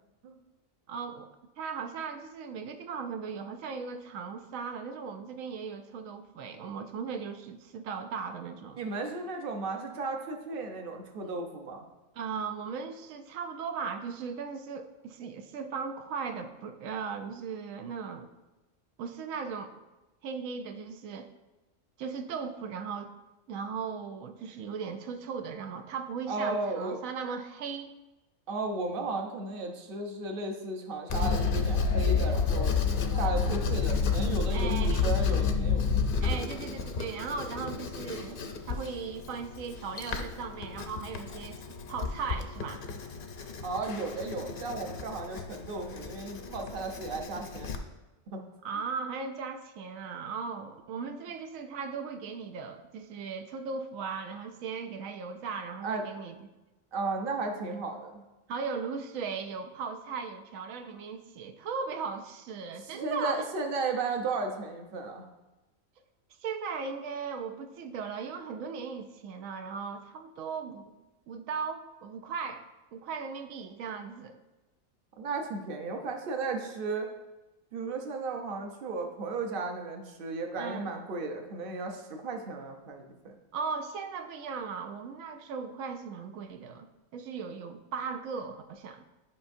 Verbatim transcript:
哦，它好像就是每个地方好像都有，好像有个长沙的，但是我们这边也有臭豆腐诶，我们从小就是吃到大的那种。你们是那种吗？是炸脆脆的那种臭豆腐吗？啊、我们是差不多吧，就是但是是是也是方块的，不呃就是那种不是那种黑黑的，就是就是豆腐，然后然后就是有点臭臭的，然后它不会像哦，我长沙那么黑。哦，我们好像可能也吃的是类似长沙的，就有点黑的，然后炸的脆脆的，可能有的有卤汁儿，有的没有。哎，对对对对对，然后然后就是它会放一些调料在上面，然后还有一些泡菜是吧？哦，有的有，但我们这好像就是纯豆腐，因为泡菜的自己还加钱。啊，还要加钱啊！哦，我们这边就是他都会给你的，就是臭豆腐啊，然后先给它油炸，然后再给哎，你，啊，那还挺好的。还有卤水，有泡菜，有调料里面一起，特别好吃，真的。现在现在一般是多少钱一份啊？现在应该我不记得了，因为很多年以前了，然后差不多五五刀五块五块人民币这样子。那还挺便宜。我看现在吃，比如说现在我好像去我朋友家那边吃，也感觉嗯，蛮贵的，可能也要十块钱了，快一份。哦，现在不一样了，我们那个时候五块是蛮贵的，但是有有八个好像。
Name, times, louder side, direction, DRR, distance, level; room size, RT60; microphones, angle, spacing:
voice 1, 0.9-8.8 12.2-18.3 19.0-19.7 20.2-21.3 22.0-23.1 23.5-27.9 34.5-35.1 36.2-38.4 38.7-41.6 41.9-42.8 48.6-56.4 58.5-63.5 66.4-70.8 71.3-72.6 72.9-74.4 80.5-80.8 83.5-89.0, right 5 dB, 85° right, 6 dB, 1.0 m, -37 dB
voice 2, 8.8-11.8 26.3-27.0 28.5-32.7 33.1-36.0 43.6-47.7 48.3-48.4 55.8-56.0 56.9-58.2 62.9-65.3 75.2-77.1 77.7-83.3, right 3 dB, 50° right, 3 dB, 1.0 m, -34 dB
sound 1, 31.1-36.4, left 5 dB, 75° left, 1.0 m, -26 dB
Writing, 31.1-47.8, left 4 dB, 55° left, 0.6 m, -39 dB
10.5 x 5.2 x 2.6 m, 1.0 s
omnidirectional pair, 1.4 m